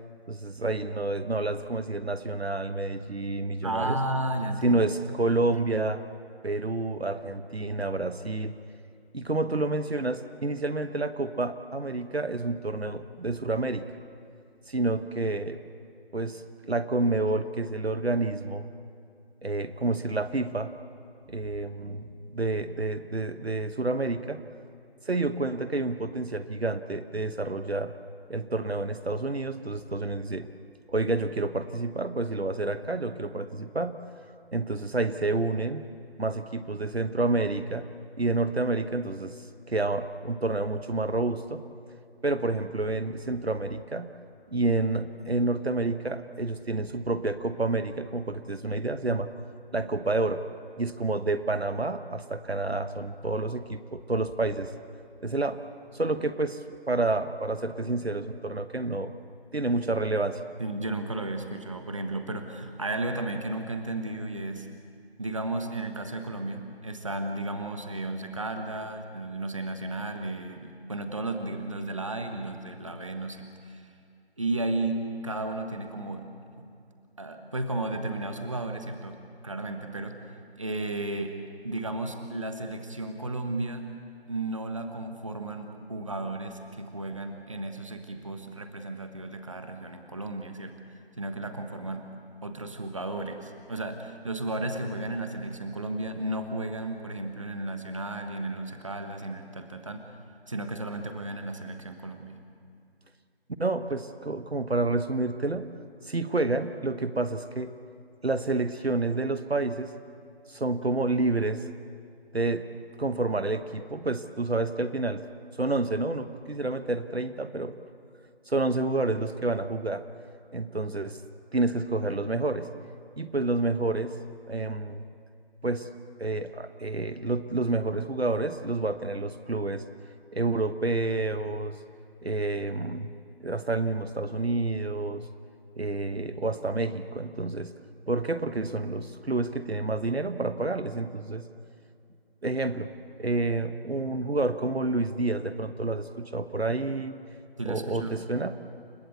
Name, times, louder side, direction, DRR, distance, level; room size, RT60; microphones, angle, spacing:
voice 1, 0.3-4.0 4.6-6.0 6.4-8.5 9.1-13.9 14.7-15.6 16.1-18.7 19.4-20.7 21.3-22.1 22.3-24.4 25.1-27.9 28.3-30.5 30.9-34.0 34.5-35.8 36.2-37.9 38.2-39.4 39.7-41.6 42.2-44.1 44.5-49.3 49.7-50.4 50.8-54.7 55.2-55.6 55.9-56.6 56.9-59.1 59.5-60.4 103.6-105.7 106.0-107.7 108.2-109.9 110.5-111.6 112.3-112.7 113.0-115.2 115.6-117.7 118.5-120.0 120.5-121.2 121.5-122.7 123.2-124.1 124.5-125.0 125.6-125.9 126.2-129.8 130.3-131.8 132.2-133.1 133.4-135.3 135.8-137.7 138.1-141.5 142.4-142.9 143.2-147.1 147.6-148.6, right 2 dB, 75° right, 10 dB, 1.3 m, -29 dB
voice 2, 3.6-4.8 60.6-64.7 65.2-73.9 74.4-76.7 77.2-80.2 80.6-81.4 81.6-83.9 84.3-90.8 91.2-92.1 92.4-100.0 100.5-102.4 147.6-148.2, right 2 dB, 30° right, 6 dB, 1.5 m, -34 dB
30.0 x 16.5 x 8.2 m, 2.4 s
figure-of-eight pair, 165°, 32 cm